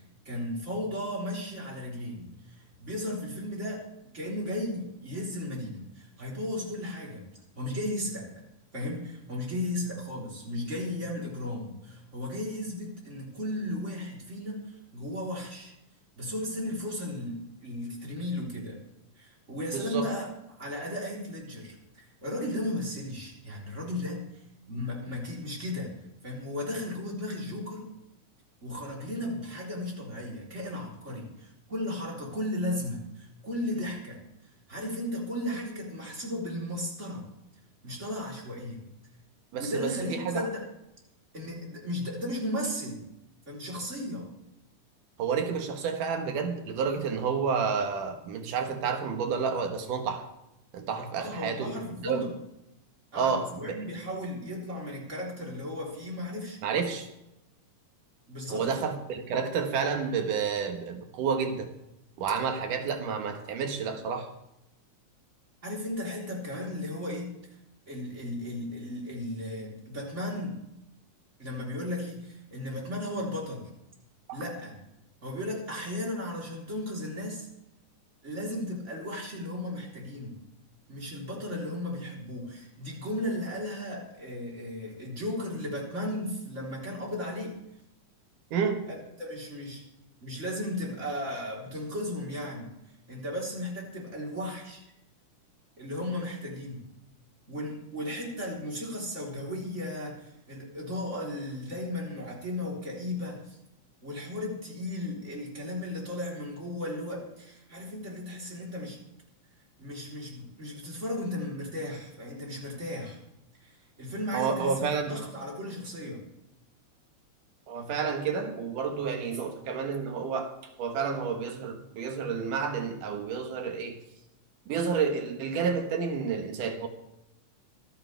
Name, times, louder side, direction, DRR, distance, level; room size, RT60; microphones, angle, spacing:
voice 1, 0.3-3.9 4.1-7.2 7.6-8.3 8.7-15.7 16.2-18.8 19.2-20.3 20.6-24.3 24.7-25.9 26.2-27.9 28.6-34.2 34.7-37.3 37.8-38.8 39.5-40.7 41.3-43.1 43.5-44.3 51.2-52.3 53.1-56.6 58.3-58.7 65.6-67.3 67.9-70.6 71.4-73.7 74.3-74.8 75.2-77.5 78.2-80.4 80.9-87.6 88.9-89.8 90.2-92.7 93.1-94.8 95.8-96.8 97.5-103.6 104.0-109.0 109.8-113.2 113.6-113.7 114.0-114.7 115.1-116.2, left 1 dB, 20° right, -2 dB, 3.9 m, -35 dB
voice 2, 19.7-20.1 39.5-40.5 45.2-50.3 50.7-52.2 53.2-53.8 56.6-57.1 58.5-61.7 62.2-64.3 74.3-74.4 88.5-88.8 114.3-115.1 117.7-124.0 124.7-126.9, right 6 dB, 80° right, 5 dB, 3.1 m, -30 dB
26.0 x 9.1 x 3.4 m, 0.87 s
omnidirectional pair, 3.6 m